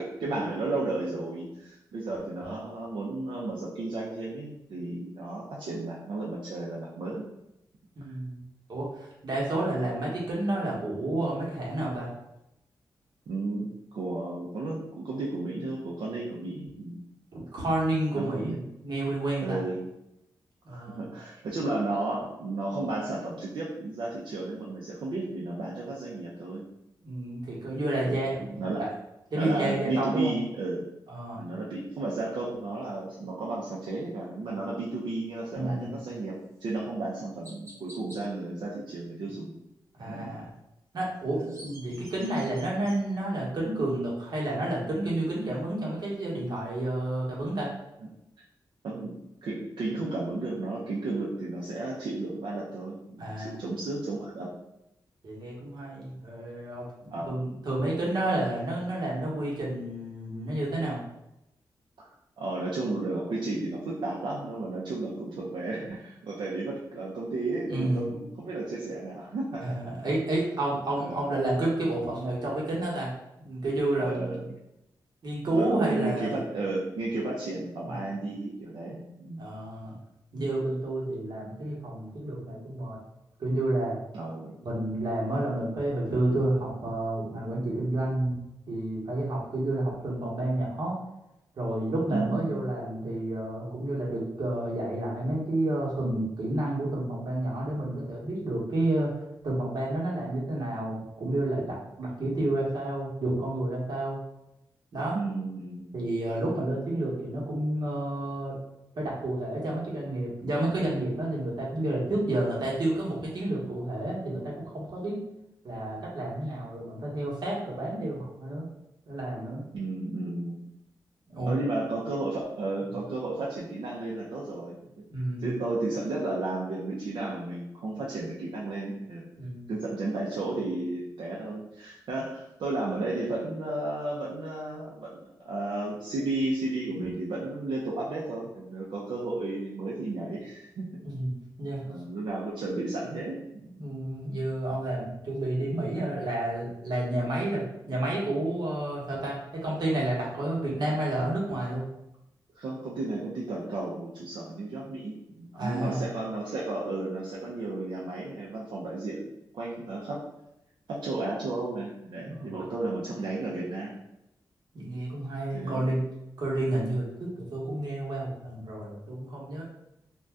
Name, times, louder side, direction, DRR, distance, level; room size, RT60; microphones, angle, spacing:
voice 1, 0.0-7.2 13.3-17.0 18.1-18.6 19.4-19.9 20.7-26.6 28.1-28.2 28.6-28.8 29.3-30.9 31.3-36.3 36.6-39.6 40.0-40.3 41.3-41.6 48.8-54.5 57.1-57.4 62.0-62.1 62.4-69.8 71.0-71.3 74.0-74.6 75.4-79.5 84.1-84.6 92.1-92.6 105.1-105.9 119.7-120.7 121.5-125.0 125.4-129.3 129.7-140.9 141.8-143.8 152.6-160.2 160.9-163.9 165.5-165.9, right 2 dB, 75° right, -5 dB, 0.5 m, -33 dB
voice 2, 8.0-8.4 8.7-12.1 17.3-19.6 20.6-21.0 27.0-28.9 29.3-30.3 31.1-31.4 35.5-35.9 40.0-40.5 40.9-47.7 53.2-53.6 55.2-61.0 67.7-68.0 69.6-73.1 73.4-74.5 75.2-76.4 77.9-78.1 79.4-79.9 80.3-83.0 83.4-84.0 84.6-88.4 88.7-91.0 91.6-99.1 99.4-104.2 104.9-105.2 105.9-108.6 108.9-115.2 115.6-118.6 119.1-119.6 121.3-121.5 125.1-125.5 129.4-129.7 141.0-141.3 141.6-141.8 143.8-151.8 155.5-156.1 162.3-162.5 164.7-166.0 166.4-169.6, right 1 dB, 60° right, -4 dB, 1.0 m, -30 dB
Chirp tweet, 36.5-36.7 37.4-38.2 41.1-43.0, equal, 35° right, 0.8 m, -49 dB
2.6 x 2.2 x 3.4 m, 0.86 s
wide cardioid pair, 140°, 8 cm